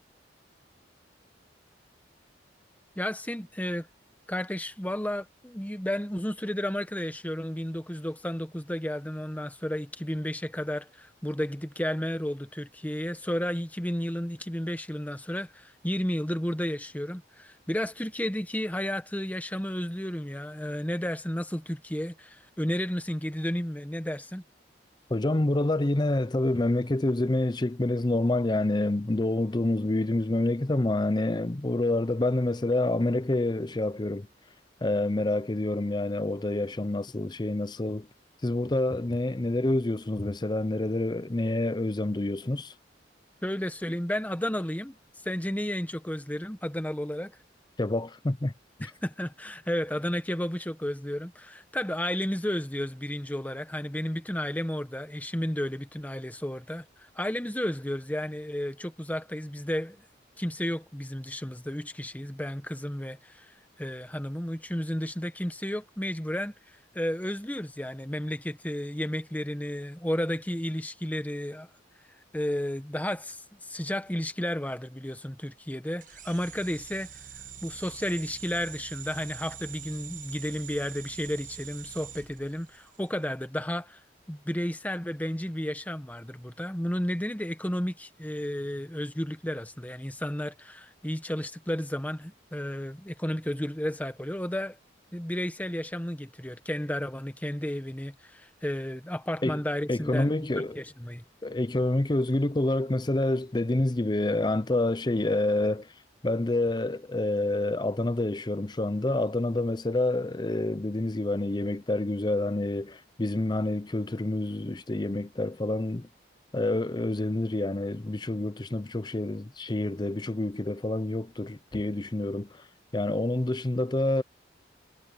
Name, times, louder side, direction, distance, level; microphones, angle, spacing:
voice 1, 3.0-3.9 4.3-24.4 43.4-45.0 45.2-47.3 48.8-60.0 60.4-66.5 66.9-71.7 72.3-77.2 77.6-84.0 84.3-94.8 95.1-100.5 100.7-101.2, equal, 10° left, 1.2 m, -32 dB
voice 2, 25.1-34.3 34.8-38.1 38.4-42.7 47.8-48.5 48.8-48.9 99.4-99.6 99.9-100.8 101.4-105.9 106.2-116.1 116.5-122.6 122.9-124.2, left 2 dB, 25° left, 0.6 m, -27 dB
sound 1, 76.0-83.1, right 8 dB, 45° right, 1.4 m, -44 dB
head